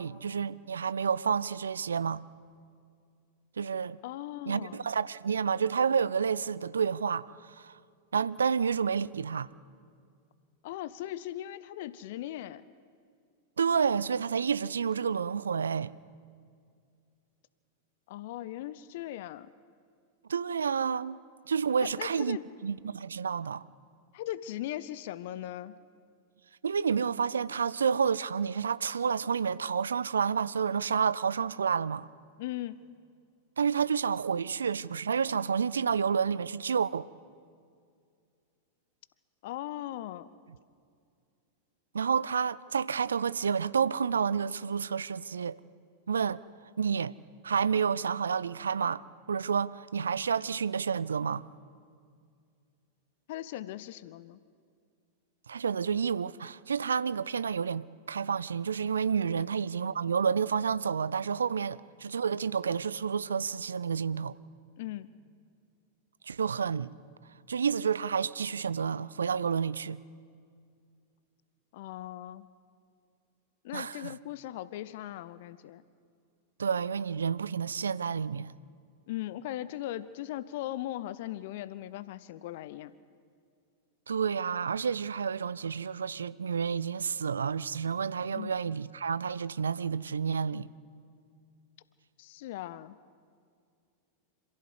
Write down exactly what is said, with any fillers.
你就是你还没有放弃这些吗？就是你还没有放哦，下执念吗？就是他会有个类似的对话，然后但是女主没理他，哦，所以是因为他的执念。对，所以他才一直进入这个轮回。哦，原来是这样。对啊，就是我也是看一那那他的集我才知道的。他的执念是什么呢？因为你没有发现他最后的场景是他出来从里面逃生出来，他把所有人都杀了，逃生出来了吗？嗯，但是他就想回去，是不是？他就想重新进到游轮里面去救。哦，然后他在开头和结尾，他都碰到了那个出租车司机，问你还没有想好要离开吗？或者说你还是要继续你的选择吗？他的选择是什么呢？他选择就义无反，其实他那个片段有点开放性，就是因为女人她已经往游轮那个方向走了，但是后面就最后一个镜头给的是出租车司机的那个镜头，嗯，就很，就意思就是他还继续选择回到游轮里去。哦，那这个故事好悲伤啊，我感觉。对，因为你人不停的陷在里面。嗯，我感觉这个就像做噩梦，好像你永远都没办法醒过来一样。对呀，而且其实还有一种解释，就是说其实女人已经死了，死神问她愿不愿意离开，让她一直停在自己的执念里。是啊，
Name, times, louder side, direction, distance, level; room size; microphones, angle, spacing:
voice 1, 0.0-2.2 3.6-4.0 4.5-7.7 8.1-9.5 13.6-15.9 20.3-21.2 21.5-23.6 26.6-32.1 33.6-37.1 41.9-45.6 46.1-46.4 46.8-47.1 47.4-49.0 49.3-51.4 55.5-64.4 66.3-66.9 67.5-70.0 73.7-74.1 76.6-78.5 84.1-90.7, right 6 dB, 70° right, 0.5 m, -30 dB
voice 2, 4.0-4.8 10.6-12.6 18.1-19.5 21.8-22.4 24.1-25.8 32.4-32.8 39.4-40.3 53.3-54.4 64.8-65.1 71.7-72.5 73.6-75.8 79.1-82.9 88.3-88.5 92.2-93.0, left 14 dB, 50° left, 0.6 m, -39 dB
26.5 x 16.0 x 8.2 m
figure-of-eight pair, 90°, 0 cm